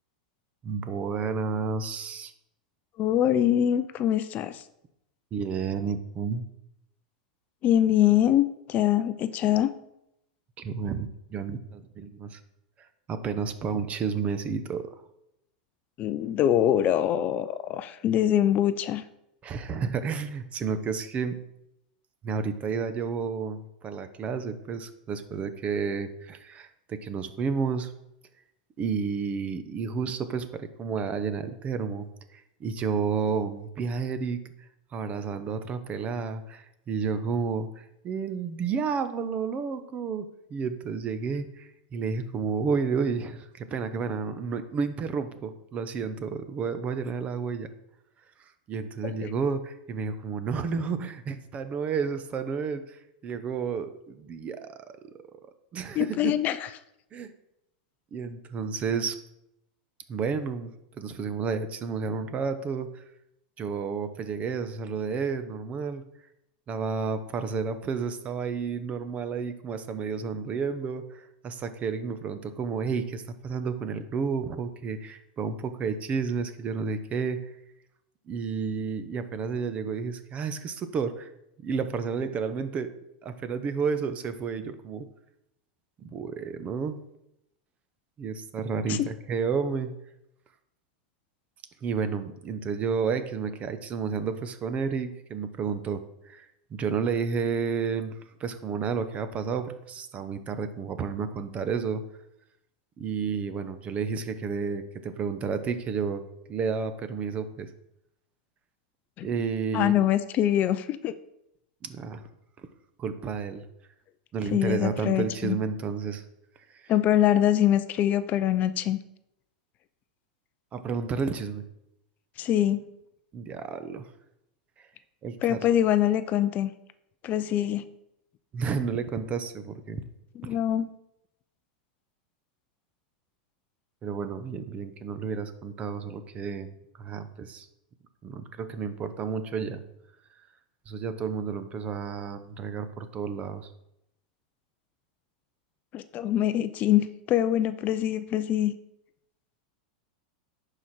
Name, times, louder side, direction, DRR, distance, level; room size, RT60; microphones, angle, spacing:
voice 1, 0.6-2.3 5.3-6.4 10.6-12.4 13.1-15.0 19.4-21.4 22.2-27.9 28.8-32.1 32.3-34.4 34.9-47.7 48.7-54.8 55.7-56.3 57.1-57.3 58.1-59.2 60.1-63.0 63.6-66.0 66.7-77.5 78.3-81.3 81.6-82.9 83.2-85.1 86.0-87.0 88.2-89.9 91.8-96.5 96.7-102.0 103.0-106.2 106.5-107.7 109.2-110.0 111.8-112.2 113.0-113.6 114.3-116.2 116.7-117.0 120.7-121.6 123.3-124.0 125.2-125.8 128.5-130.0 130.4-130.6 134.0-136.7 137.0-137.7 138.2-139.8 140.9-143.7, right 5 dB, 30° right, 10 dB, 0.9 m, -31 dB
voice 2, 3.0-4.6 7.6-9.7 16.0-19.0 49.2-49.3 56.0-56.7 88.9-89.1 109.2-109.3 109.7-111.1 114.5-115.6 116.9-119.0 122.4-122.9 125.4-126.7 127.2-127.8 130.4-130.9 145.9-148.7, left 11 dB, 35° left, 12 dB, 0.5 m, -24 dB
11.0 x 4.9 x 4.3 m, 0.82 s
hypercardioid pair, 120°, 5 cm